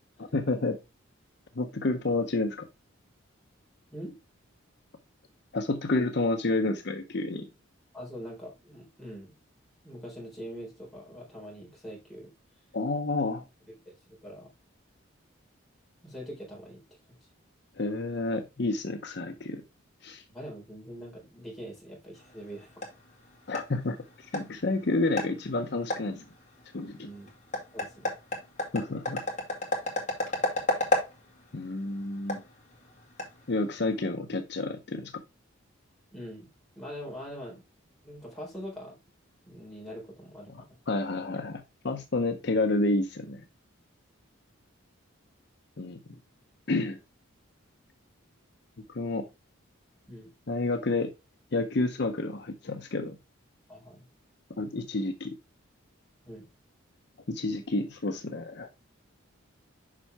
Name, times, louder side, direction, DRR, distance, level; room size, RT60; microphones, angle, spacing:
voice 1, 0.2-0.8 1.6-2.7 5.5-7.5 12.7-13.4 17.8-19.6 20.0-20.2 23.5-24.0 24.3-26.2 26.7-27.1 28.7-29.2 31.5-32.4 33.5-35.1 40.5-43.4 45.8-46.0 46.7-47.0 48.9-49.2 50.5-51.1 51.5-53.2 54.6-55.4 57.3-58.7, left 2 dB, 50° left, 6 dB, 0.7 m, -29 dB
voice 2, 7.9-9.3 9.8-12.3 13.9-14.5 16.0-17.3 20.3-22.8 27.0-27.3 27.7-28.1 36.1-36.5 36.8-37.6 38.0-39.0 39.5-40.7 50.1-50.3 53.7-54.1 56.2-56.4, equal, ahead, -4 dB, 4.1 m, -43 dB
sound 1, 22.1-34.0, left 1 dB, 35° left, 2.0 m, -34 dB
7.3 x 5.5 x 3.4 m, 0.24 s
head